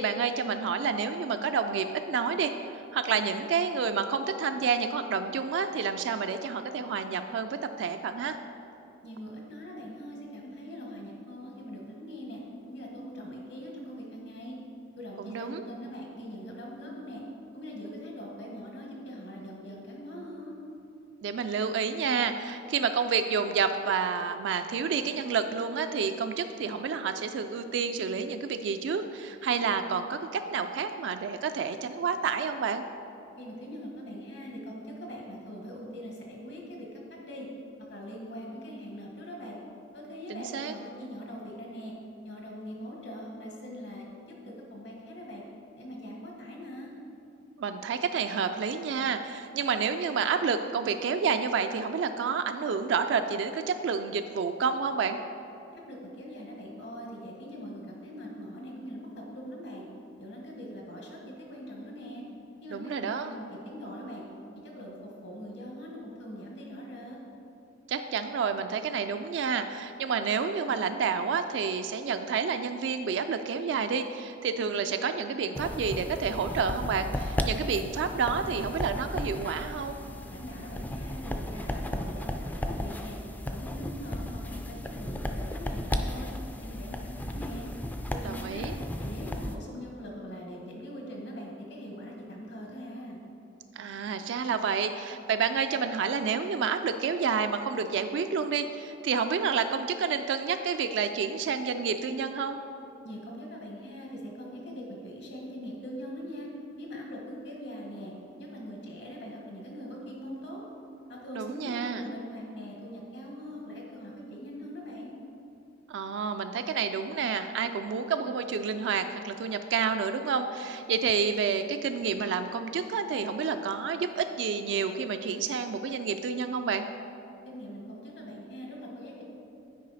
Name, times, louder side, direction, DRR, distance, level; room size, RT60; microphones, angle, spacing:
voice 1, 0.0-2.5 2.9-8.4 15.2-15.6 21.2-32.8 40.3-40.7 47.6-55.2 62.7-63.4 67.9-80.0 88.2-88.7 93.8-102.6 111.4-112.0 115.9-126.9, right 6 dB, 75° right, 8 dB, 0.3 m, -29 dB
voice 2, 9.0-12.4 12.7-14.6 15.0-17.2 17.5-20.6 33.4-37.5 37.9-39.6 39.9-41.9 42.2-45.4 45.7-46.9 55.7-59.8 60.2-62.2 62.6-64.2 64.6-67.2 80.3-83.2 83.5-86.3 86.6-87.6 88.1-88.7 89.0-93.2 103.0-106.5 106.8-108.1 108.4-110.6 111.1-115.1 127.4-129.2, equal, 65° left, -1 dB, 1.5 m, -42 dB
sound 1, 75.5-89.6, left 1 dB, 10° left, 0.3 m, -35 dB
9.3 x 4.8 x 4.1 m, 2.7 s
head